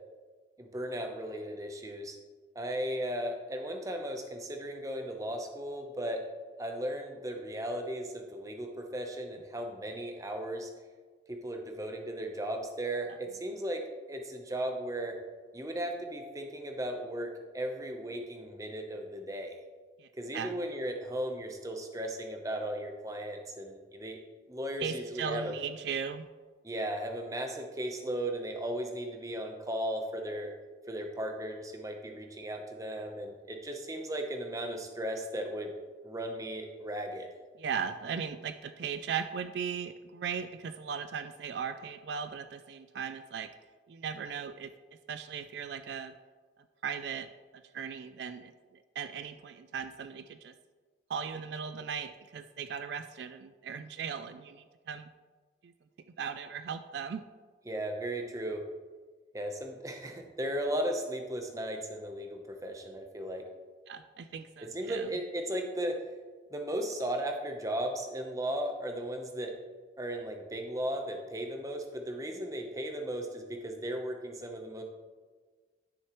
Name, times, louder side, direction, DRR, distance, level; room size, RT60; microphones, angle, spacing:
voice 1, 0.6-2.2 2.5-6.2 6.6-10.7 11.3-13.8 14.1-15.1 15.5-17.3 17.5-19.6 20.1-24.2 24.5-25.5 26.6-30.5 30.9-35.7 36.0-37.3 57.7-58.6 59.3-63.4 64.6-65.9 66.5-69.5 70.0-74.8, right 1 dB, 20° right, 3 dB, 0.8 m, -36 dB
voice 2, 20.0-20.5 24.8-26.3 37.6-43.5 43.9-44.7 45.1-46.1 46.8-47.3 47.7-48.5 49.0-50.5 51.1-55.1 55.6-55.7 56.2-57.2 63.9-65.1, right 7 dB, 70° right, 11 dB, 0.3 m, -37 dB
11.5 x 6.4 x 3.0 m, 1.4 s
head